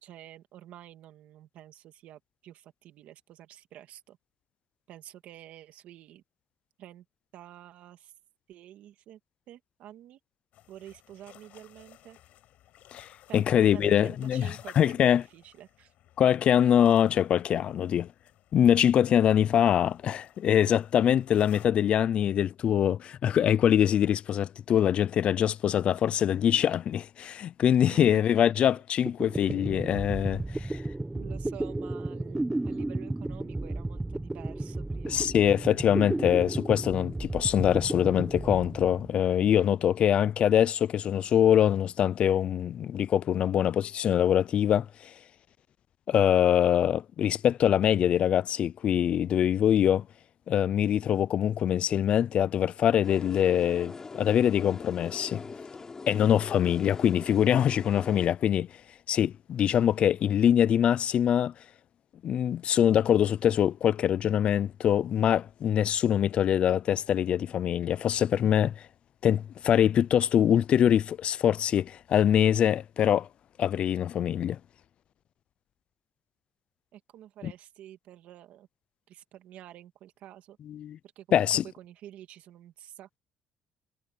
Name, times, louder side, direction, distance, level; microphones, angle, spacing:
voice 1, 0.0-4.2 4.9-6.2 6.8-7.0 7.3-8.1 8.5-9.2 9.5-10.2 10.7-12.2 13.3-15.9 27.9-28.2 31.1-32.4 32.7-35.3 76.9-78.7 79.1-80.6 81.2-83.2, right 12 dB, 70° right, 2.5 m, -48 dB
sound 1, 10.5-21.7, left 13 dB, 70° left, 5.7 m, -56 dB
voice 2, 13.3-15.2 16.2-18.1 18.5-30.8 35.1-44.9 46.1-50.1 50.5-55.4 56.1-58.7 59.1-61.5 62.2-68.8 69.2-73.3 73.6-74.6 77.4-77.5 80.7-81.0 81.3-81.6, left 9 dB, 45° left, 0.4 m, -24 dB
sound 2, 28.8-28.9 29.0-39.5, right 2 dB, 10° right, 0.8 m, -33 dB
sound 3, 53.0-58.3, left 4 dB, 20° left, 3.5 m, -42 dB
cardioid pair, 155°, 3 cm